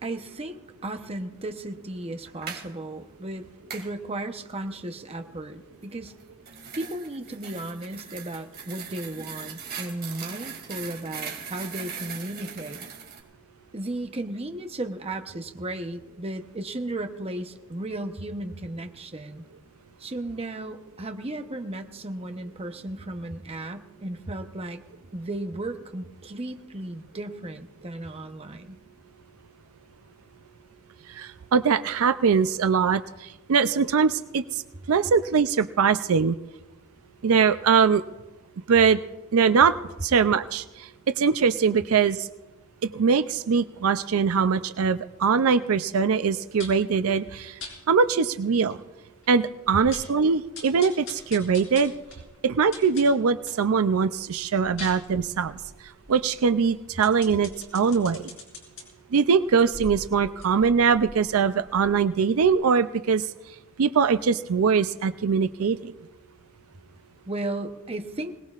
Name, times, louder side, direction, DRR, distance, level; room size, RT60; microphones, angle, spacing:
voice 1, 0.0-6.1 6.7-12.9 13.7-19.4 20.0-24.8 25.1-28.8 67.3-68.4, right 1 dB, 30° right, 6 dB, 0.9 m, -35 dB
sound 1, 2.3-2.7 3.7-3.9 6.1-13.2, right 6 dB, 45° right, 2.8 m, -39 dB
voice 2, 31.2-34.6 34.9-36.4 37.2-38.0 38.7-39.0 39.3-39.7 40.0-40.6 41.2-42.3 42.9-47.5 47.9-48.8 49.3-51.9 52.4-55.5 56.1-58.2 59.1-63.2 63.8-65.9, right 5 dB, 75° right, 11 dB, 0.5 m, -22 dB
sound 2, 46.6-46.9 47.6-47.8 48.3-48.4 48.7-48.8 49.2-49.3 49.7-50.2 50.5-53.6 54.0-58.8 59.4-62.1 62.5-62.6, left 3 dB, 60° left, 5.2 m, -43 dB
25.0 x 19.0 x 2.4 m, 1.1 s
head